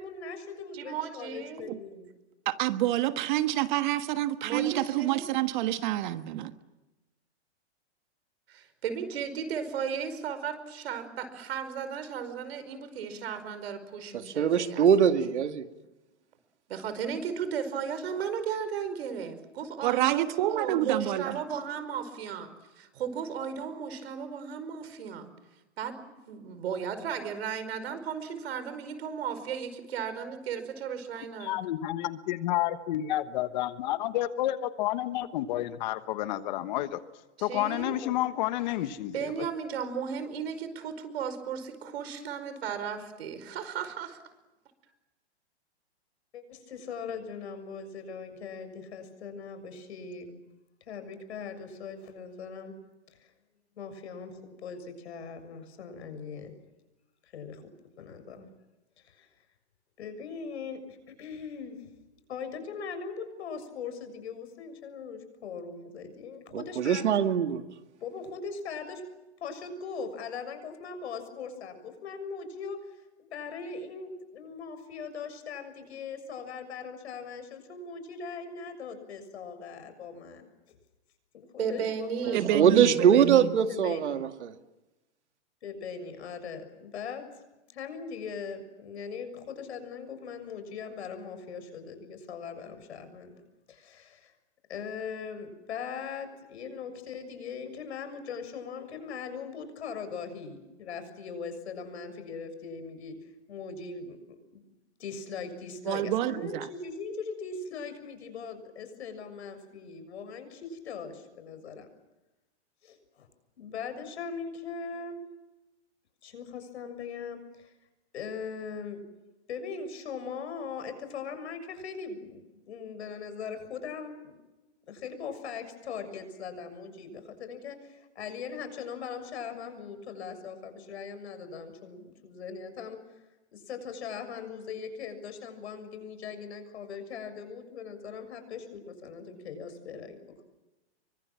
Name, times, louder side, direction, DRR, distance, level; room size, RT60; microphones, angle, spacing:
voice 1, 0.0-2.1 38.0-38.2 46.3-50.4 50.9-52.8 53.2-53.3 53.8-56.5 57.2-57.6 58.0-58.5 59.0-59.3 60.0-61.8 62.3-67.2 68.0-69.0 69.4-72.8 73.2-80.5 81.3-82.7 83.7-84.2 85.6-87.2 87.7-93.4 93.7-94.3 94.7-104.6 105.0-111.9 112.8-113.3 113.6-115.2 116.2-117.7 118.1-119.0 119.5-124.4 124.9-133.0 133.5-140.4, left 5 dB, 70° left, 9 dB, 6.8 m, -40 dB
voice 2, 0.7-1.7 4.4-5.2 8.5-14.9 16.7-22.5 22.8-25.3 25.8-31.6 37.4-38.0 39.1-44.2 81.6-82.6, right 7 dB, 65° right, 11 dB, 5.2 m, -35 dB
voice 3, 2.4-6.5 19.8-21.4 82.3-83.5 105.8-106.7, right 14 dB, 45° right, 10 dB, 1.4 m, -28 dB
voice 4, 14.1-15.7 66.5-67.6 82.5-84.5, right 8 dB, 80° right, 7 dB, 2.3 m, -23 dB
voice 5, 31.4-37.0 37.4-39.3, left 14 dB, 40° left, 12 dB, 1.2 m, -30 dB
27.5 x 24.5 x 7.4 m, 1.0 s
hypercardioid pair, 150°, 34 cm